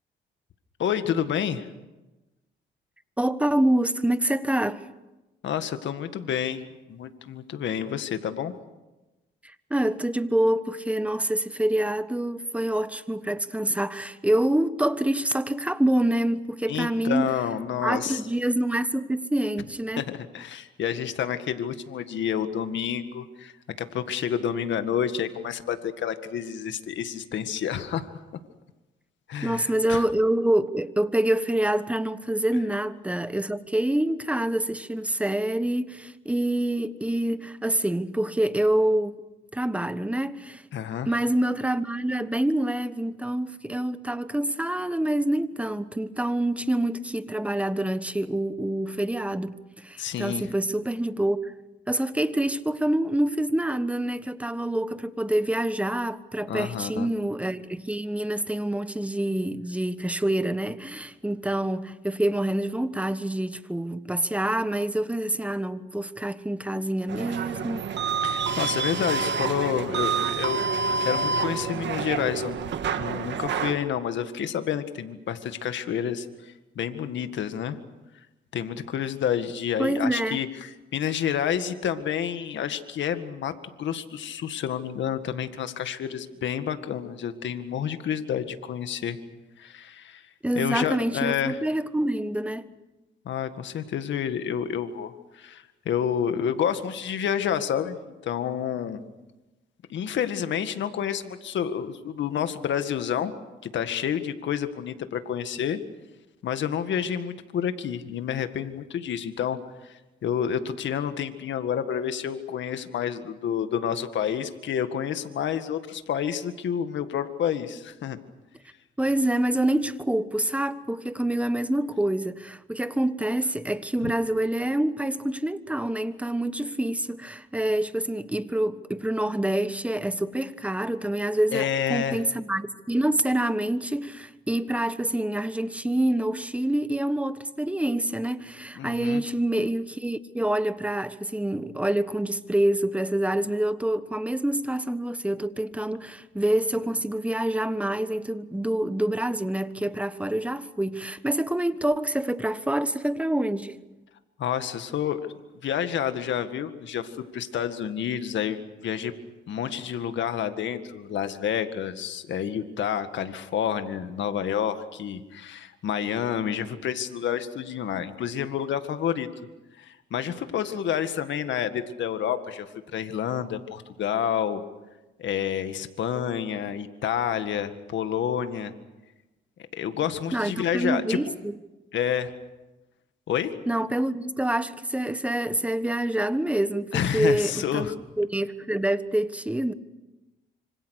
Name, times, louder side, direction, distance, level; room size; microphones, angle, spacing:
voice 1, 0.8-1.7 5.4-6.6 6.9-8.5 16.7-18.2 20.0-28.2 29.3-30.0 40.7-41.1 50.0-50.5 56.5-57.1 68.2-70.6 71.0-77.8 78.5-83.5 83.8-89.2 89.6-90.2 90.6-91.6 93.3-99.0 99.9-103.3 103.6-105.8 106.4-118.2 124.0-124.1 131.5-132.2 138.8-139.2 154.4-159.1 159.5-169.3 169.8-174.6 175.2-178.7 179.7-181.3 181.9-182.3 183.3-183.5 186.9-187.9, left 9 dB, 70° left, 1.9 m, -29 dB
voice 2, 3.2-4.9 9.7-17.3 17.8-20.1 29.4-39.2 39.5-40.6 41.1-51.5 51.9-67.9 79.8-80.4 90.4-92.7 119.0-153.8 180.3-181.5 183.7-189.7, right 1 dB, 5° right, 1.3 m, -26 dB
sound 1, 67.1-73.7, right 5 dB, 65° right, 1.8 m, -28 dB
26.5 x 25.5 x 6.6 m
cardioid pair, 90°, 20 cm